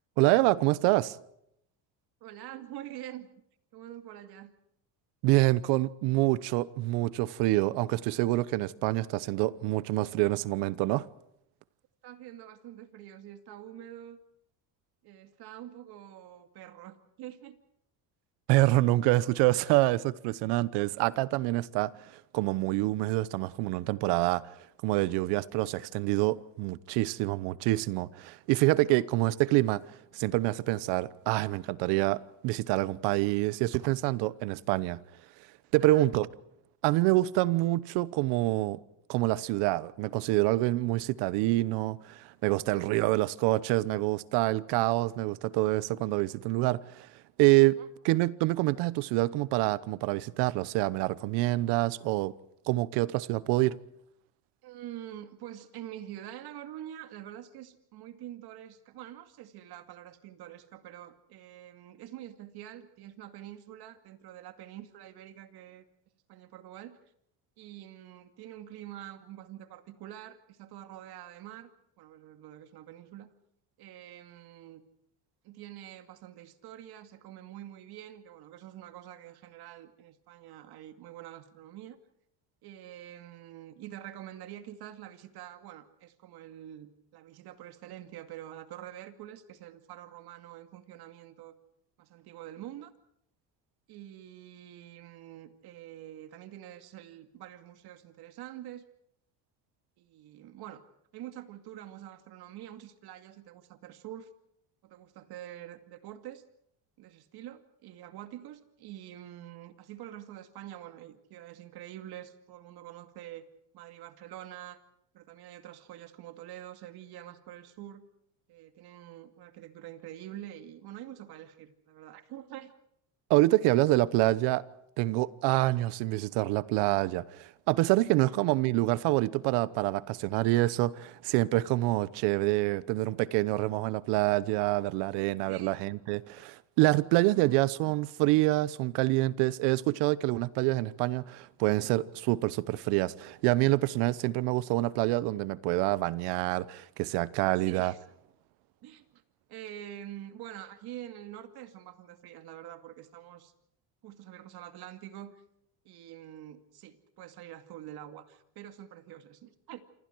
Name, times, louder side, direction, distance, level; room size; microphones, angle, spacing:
voice 1, 0.2-1.2 5.2-11.1 18.5-21.9 22.3-24.4 24.8-29.8 30.1-35.0 35.7-36.3 36.8-38.8 39.1-47.1 47.4-47.8 48.0-52.3 52.7-53.7 123.3-124.6 125.0-147.9, right 18 dB, 80° right, 1.0 m, -26 dB
voice 2, 2.2-3.3 3.7-4.5 12.0-14.2 15.0-17.6 28.8-29.1 35.9-36.1 47.8-47.9 54.6-65.8 66.3-67.0 67.6-71.7 72.0-73.3 73.8-74.8 75.4-82.0 82.6-91.6 92.0-92.9 93.9-98.8 100.0-100.8 101.1-104.3 104.8-106.4 107.0-113.5 113.7-114.8 115.1-118.1 118.5-122.7 128.2-128.4 135.5-135.8 137.3-137.6 147.6-148.0 148.8-149.2 149.5-153.5 154.0-155.4 155.8-159.8, right 12 dB, 65° right, 2.4 m, -46 dB
28.0 x 26.5 x 4.7 m
cardioid pair, 120°, 41 cm